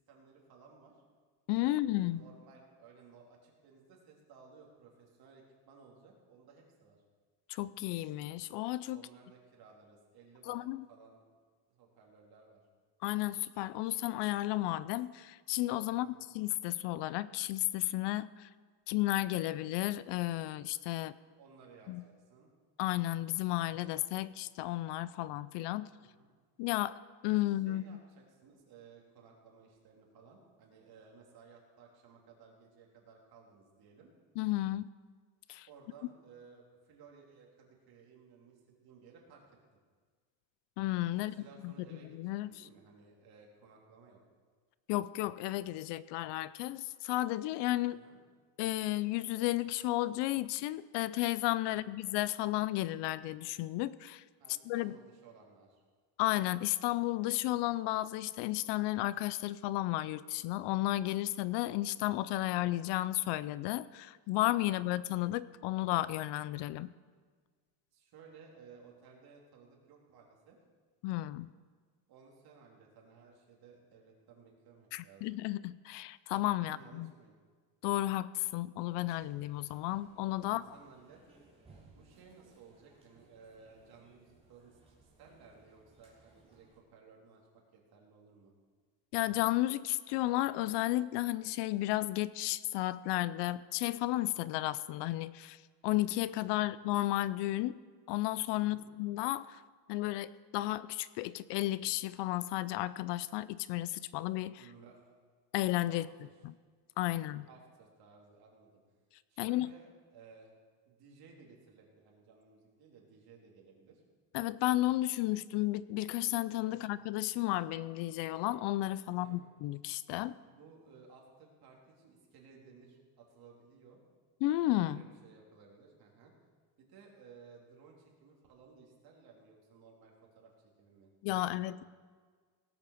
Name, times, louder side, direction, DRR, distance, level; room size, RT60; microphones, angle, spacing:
voice 1, 0.1-1.0 1.6-7.0 8.9-10.6 10.9-11.2 11.7-12.6 15.9-16.2 21.2-22.5 24.1-24.4 25.7-26.3 27.4-34.1 35.7-39.4 41.1-44.2 47.9-48.2 51.6-51.9 54.4-55.8 64.8-64.9 67.9-70.6 72.1-75.3 76.7-77.4 80.4-81.2 81.8-88.5 96.6-96.7 98.6-98.9 104.6-105.1 105.9-106.0 107.1-108.8 109.3-110.6 110.8-114.0 116.7-116.9 119.1-119.4 120.4-124.0 124.8-126.3 126.8-131.8, right 5 dB, 50° right, -1 dB, 3.2 m, -58 dB
voice 2, 1.5-2.2 7.5-9.0 10.5-10.8 13.0-18.5 18.9-21.1 21.9-22.0 22.8-25.9 26.6-28.0 34.4-34.9 35.5-35.7 40.8-41.3 41.6-41.7 42.1-42.6 44.9-48.0 48.6-54.2 54.7-55.0 56.2-66.9 71.0-71.5 74.9-77.1 77.8-80.6 89.1-97.8 98.1-99.6 99.9-104.6 105.5-106.1 106.4-106.5 107.0-107.5 109.4-109.7 114.3-120.4 124.4-125.0 131.2-131.8, left 16 dB, 65° left, 18 dB, 0.5 m, -33 dB
sound 1, 78.8-86.8, right 3 dB, 15° right, 3.2 m, -64 dB
17.5 x 7.2 x 6.5 m, 1.5 s
cardioid pair, 145°, 46 cm